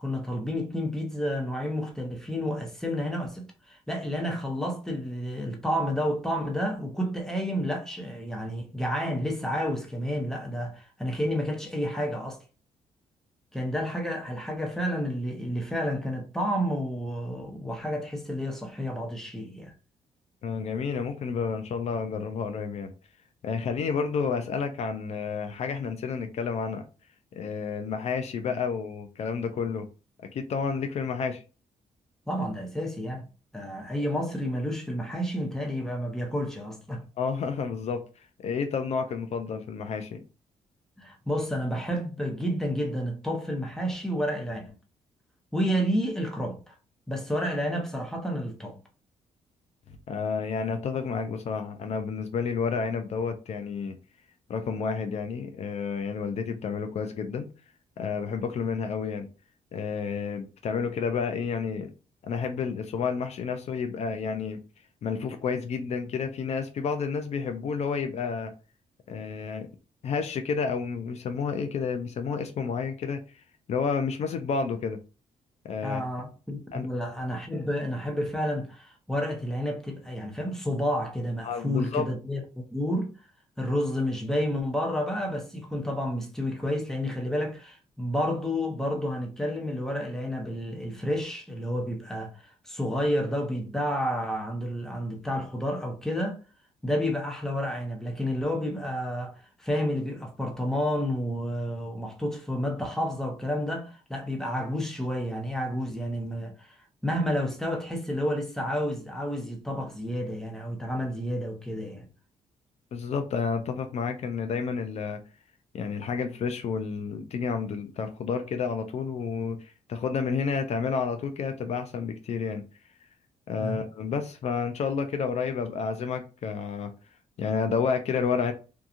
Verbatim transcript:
كنا طالبين اتنين بيتزا نوعين مختلفين وقسمنا هنا وقسمنا. لا، اللي انا خلصت ال- الطعم ده والطعم ده وكنت قايم، لا ش- يعني جعان لسه عاوز كمان، لا ده انا كأني ما اكلتش اي حاجة اصلا. كان ده الحاجة الحاجة فعلا اللي اللي فعلا كانت طعم و- وحاجة تحس اللي هي صحية بعض الشيء يعني. آه، جميلة، ممكن بقى إن شاء الله أجربها قريب يعني. آه، خليني برضو أسألك عن آه، حاجة إحنا نسينا نتكلم عنها. آه، المحاشي بقى والكلام ده كله، أكيد طبعا ليك في المحاشي. طبعا ده اساسي يعني، ده اي مصري ملوش في المحاشي متهيألي يبقى ما بياكلش اصلا. اه بالظبط. إيه طب نوعك المفضل في المحاشي؟ بص، انا بحب جدا جدا الطب في المحاشي ورق العنب، ويليه الكرنب، بس ورق العنب صراحة الطب. آه يعني أتفق معاك بصراحة. أنا بالنسبة لي الورق عنب دوت يعني رقم واحد يعني. آه يعني والدتي بتعمله كويس جدا. آه بحب أكله منها أوي يعني. آه بتعمله كده بقى إيه يعني. أنا أحب الصباع المحشي نفسه يبقى يعني ملفوف كويس جدا كده. في ناس في بعض الناس بيحبوه اللي هو يبقى آه هش كده، أو بيسموها إيه كده، بيسموها اسم معين كده اللي هو مش ماسك بعضه كده. آه آه لا، انا احب انا احب فعلا ورقة العنب تبقى يعني فاهم صباع كده آه، مقفول كده بالظبط. زي الطنجور. الرز مش باين من بره بقى، بس يكون طبعا مستوي كويس، لان خلي بالك برضو برضو هنتكلم اللي ورق العنب ال- الفريش اللي هو بيبقى صغير ده وبيتباع عند ال... عند بتاع الخضار او كده، ده بيبقى احلى ورق عنب. لكن اللي هو بيبقى فاهم اللي بيبقى في برطمان و- ومحطوط في مادة حافظة والكلام ده، لا بيبقى عجوز شوية. يعني ايه عجوز؟ يعني م- مهما لو استوى تحس اللي هو لسه عاوز عاوز يتطبخ زيادة يعني، او يتعمل زيادة وكده يعني. بالظبط، انا اتفق معاك ان دايما ال يعني الحاجه الفريش وتيجي عند ال- بتاع الخضار كده على طول وتاخدها من هنا تعملها على طول كده بتبقى احسن بكتير يعني. آه مم. بس فان شاء الله كده قريب ابقى اعزمك. آه يعني ادوقك كده الورق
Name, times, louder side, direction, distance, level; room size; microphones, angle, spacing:
voice 1, 0.0-12.4 13.5-19.7 32.3-33.3 33.5-37.0 41.0-44.7 45.5-46.7 47.1-48.8 75.8-82.4 82.7-83.1 83.6-96.4 96.8-106.8 107.0-112.1 123.6-123.8, equal, 5° left, 0.8 m, -30 dB
voice 2, 20.4-22.9 23.4-26.8 27.3-29.9 30.3-31.4 37.2-40.2 49.9-54.0 54.5-57.5 58.0-59.3 59.7-61.9 62.2-64.6 65.0-68.5 69.1-69.7 70.0-73.4 73.7-75.0 75.6-76.0 76.7-76.9 81.4-82.1 112.9-115.2 115.7-122.6 123.5-126.9 127.4-128.5, left 5 dB, 55° left, 0.4 m, -30 dB
2.8 x 2.3 x 2.5 m
cardioid pair, 90°, 13 cm